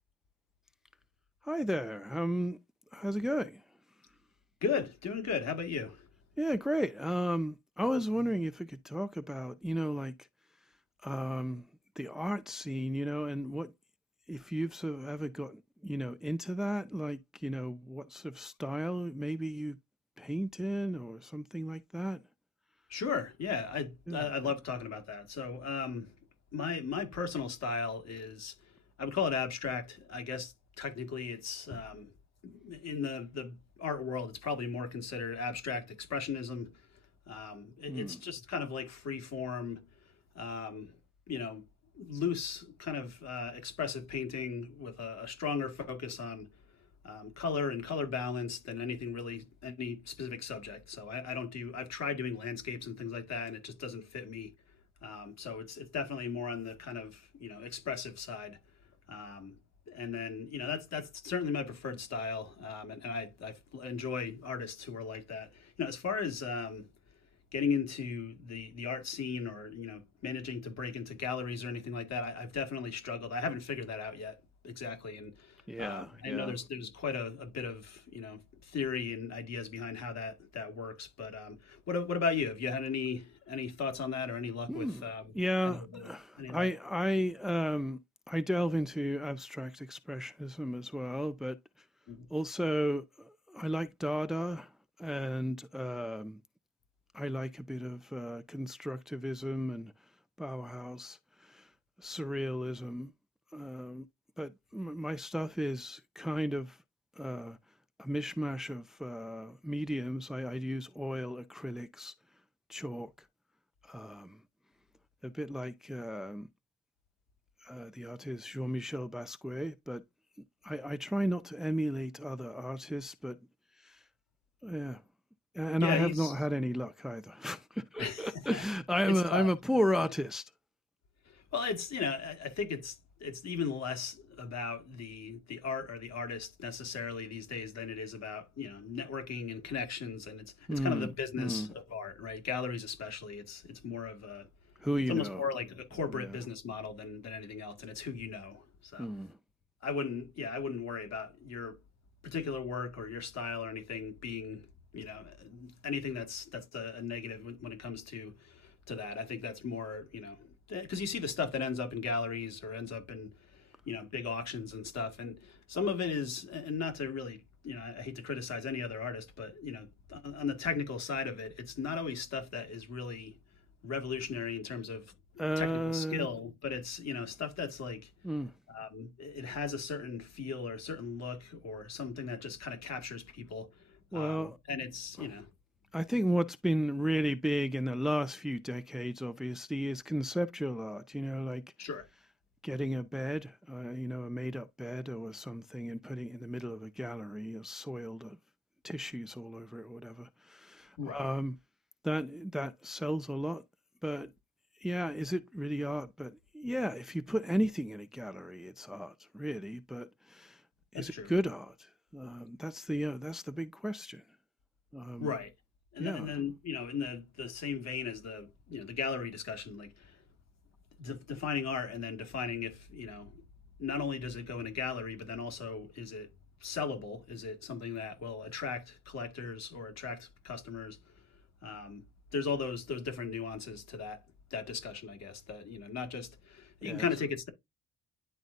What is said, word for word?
Hi there. Um, how's it going? Good, doing good. How about you? Yeah, great. Um, I was wondering if we could talk about, you know, like um, the art scene, you know, and what if you've sort of ever got, you know, into that, like, you know, what sort of style maybe you paint in or something like that. Sure. Yeah, I I, Yeah. I love talking about that. So, um, my my personal style is, I would call it abstract. I guess technically it's um, in the the art world, it's probably more considered abstract expressionism. Um, it, it's Mm. just kind of like free form, um, you know, loose kind of uh, expressive painting with a, a stronger focus on um, color and color balance than anything really any specific subject. So I, I don't do. I've tried doing landscapes and things like that, and it just doesn't fit me. Um, so it's it's definitely more on the kind of you know expressive side. Um, and then you know that's that's certainly my preferred style, um, and, and I I enjoy artists who are like that. You know, as far as um, getting into the the art scene or you know managing to break into galleries or anything like that, I, I've definitely struggled. I haven't figured that out yet exactly, and um, Yeah, I know yeah. there's there's quite a, a bit of you know theory and ideas behind how that that works. But um, what what about you? Have you had any any thoughts on that or any luck with Hmm. um, Yeah, any of the any of that? I I um I delve into abstract expressionism as well, but Mhm. also I like Dada and um, I like a bit of uh, constructivism and Bauhaus surrealism. Um, but m- my stuff is kind of uh, a mishmash of uh, mediums. I, I use oil, acrylics, chalk, um, a bit like um, uh, the artist Jean-Michel Basquiat, but I, I try not to emulate other artists, but yeah, and I Yeah, have not he's had any luck either. I am it's a I'm tough. a poor artist. Well, it's you know I, I think it's it's even less about the the art or the artist necessarily these days than it is about you know networking and connections, and it's it's kind of the Hmm. business Hmm. of art, right? Galleries especially, it's it's more of a Who it's you almost know? more like a corporate Yeah. business model than than anything else, and it's who you know. So Hmm. I wouldn't yeah I wouldn't worry about your particular work or your style or anything being you know anything that's that's the, a negative when, when it comes to to that. I think that's more you know because you see the stuff that ends up in galleries or ends up in you know big auctions and stuff, and some of it is and not to really you know I hate to criticize any other artist, but you know on, on the technical side of it, it's not always stuff that is really revolutionary in terms of technical Uh. skill, but it's you know stuff that's like Hmm. um, it has a certain feel or a certain look or something that just kind of captures people. Um, Well, and it's, you know, I think what's been really big in the last few decades, obviously, is conceptual art. You know, like sure. getting a bed, uh, you know, a made-up bed or something, and putting it in the middle of a gallery, or soiled of tissues all over it, or whatever. Right. Um, that that sells a lot, but yeah, is it really art? But yeah, if you put anything in a gallery, it's art, really. But is That's it true. good art? Um, that's the uh, that's the big question. Um, Right. And then, and yeah. then, you know, in the, the same vein as the, you know, the gallery discussion, like de- defining art and then defining if, you know, not only does it go in a gallery, but then also is it sellable? Is it something that will attract collectors or attract customers? Um, there's all those those different nuances to that that discussion, I guess. That you know, not just you can kind of Yes. take it step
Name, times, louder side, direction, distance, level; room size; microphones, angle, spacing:
voice 1, 1.4-2.6 2.9-3.6 6.4-10.3 11.0-11.7 12.0-13.7 14.3-19.8 20.2-22.2 24.1-24.2 37.9-38.2 75.7-76.5 84.7-85.0 85.3-88.0 88.3-91.6 92.3-96.4 97.1-99.9 100.4-101.7 102.0-103.1 103.5-104.1 104.4-106.8 107.2-107.6 108.0-112.1 112.7-113.3 113.8-114.4 115.2-116.5 117.6-120.0 120.6-123.4 123.8-124.0 124.6-125.0 125.5-130.4 140.7-141.1 141.4-141.7 144.8-145.4 146.1-146.4 149.0-149.4 175.4-176.3 178.2-178.5 184.1-184.6 185.9-191.6 192.6-198.4 198.8-201.6 202.0-203.6 204.0-204.3 204.8-210.6 210.9-214.2 214.9-215.3 216.0-216.3 236.8-237.1, equal, ahead, 0.6 m, -34 dB
voice 2, 4.6-6.1 22.9-26.1 26.5-28.7 29.0-32.1 32.4-36.7 37.3-39.8 40.4-41.0 41.3-41.6 41.9-46.5 47.0-54.5 55.0-58.6 59.1-59.6 59.9-66.9 67.5-74.4 74.6-85.2 85.6-86.1 86.4-86.7 92.1-92.3 125.8-126.4 128.0-128.6 129.1-129.5 131.3-144.5 145.1-149.1 149.8-151.8 152.2-154.7 154.9-173.4 173.8-178.1 178.7-185.5 191.8-192.1 201.0-201.3 210.9-211.3 215.2-215.5 215.9-220.2 221.0-223.4 223.8-226.3 226.6-231.0 231.6-232.0 232.3-234.2 234.5-237.5, left 5 dB, 60° left, 2.0 m, -37 dB
11.0 x 3.9 x 2.6 m
cardioid pair, 90°, 30 cm